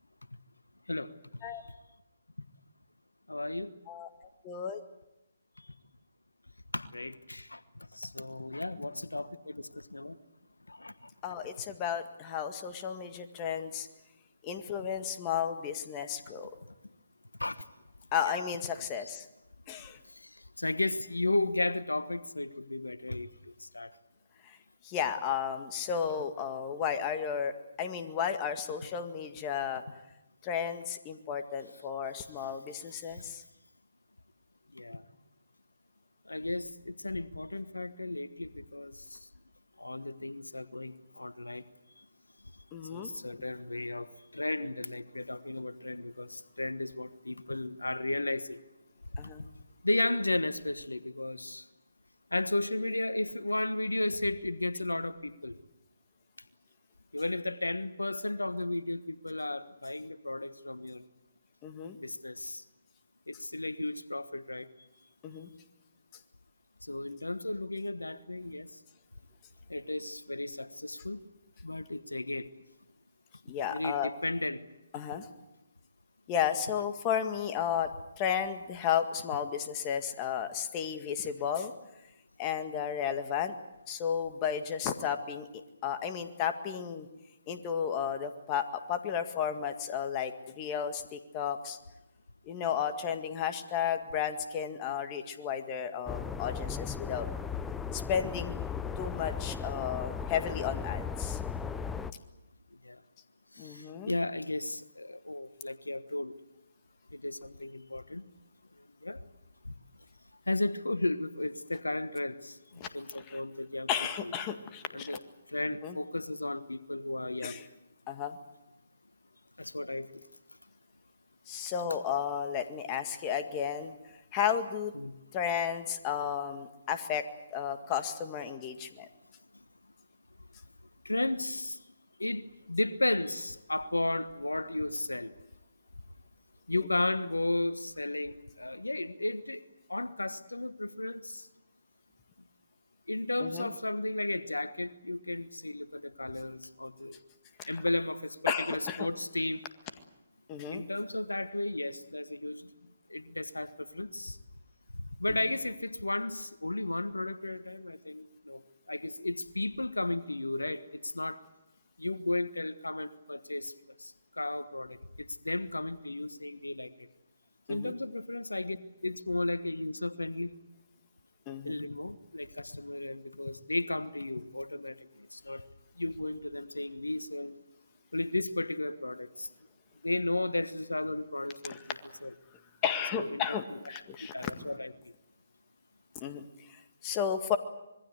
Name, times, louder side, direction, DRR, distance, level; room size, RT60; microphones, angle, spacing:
voice 1, 3.3-3.7 6.7-7.6 7.9-10.2 10.7-10.9 17.4-17.6 18.2-18.5 18.8-18.9 20.2-20.3 20.6-23.9 33.2-33.3 34.7-35.0 36.3-39.2 39.8-41.6 42.9-48.6 49.8-51.6 52.3-55.5 57.1-61.0 62.0-62.6 63.3-64.7 66.9-68.7 69.7-71.2 71.6-72.5 73.7-74.6 76.7-76.8 102.8-103.0 103.6-106.3 107.1-108.2 109.0-109.2 110.5-113.9 114.2-114.3 114.9-115.2 115.5-117.6 119.6-120.1 124.9-125.1 131.0-131.8 132.2-135.3 136.7-139.6 139.9-141.5 143.1-147.2 147.7-149.6 150.7-152.7 153.1-154.4 155.2-158.6 158.9-161.4 162.0-163.7 164.0-166.9 167.7-168.8 169.0-170.5 171.6-175.0 175.3-175.7 176.0-177.5 178.1-179.5 180.0-182.0 182.2-182.3 183.1-183.4 183.9-184.0 184.3-184.9, left 2 dB, 90° left, 13 dB, 1.2 m, -34 dB
voice 2, 4.4-4.8 11.2-13.9 14.4-16.5 18.1-19.3 19.7-20.0 24.4-24.6 24.8-29.8 30.4-33.4 42.7-43.1 49.2-49.5 61.6-62.0 65.2-65.5 73.5-74.1 74.9-75.3 76.3-77.9 78.2-81.7 82.4-83.6 83.9-85.5 85.8-87.1 87.5-91.8 92.5-97.3 97.9-98.5 99.0-101.4 103.6-104.1 112.8-112.9 113.3-113.4 113.9-115.1 115.8-116.0 117.4-117.6 118.1-118.4 121.5-123.9 124.3-124.9 125.3-127.3 127.5-129.1 143.4-143.7 147.6-147.7 148.5-149.1 150.5-150.8 167.7-167.9 171.5-171.8 181.6-181.8 182.8-183.6 183.9-184.5 186.2-187.6, left 8 dB, 25° left, 7 dB, 1.9 m, -33 dB
sound 1, 96.1-102.1, left 6 dB, 10° left, 0.8 m, -36 dB
26.0 x 22.0 x 8.0 m, 0.94 s
figure-of-eight pair, 140°, 0 cm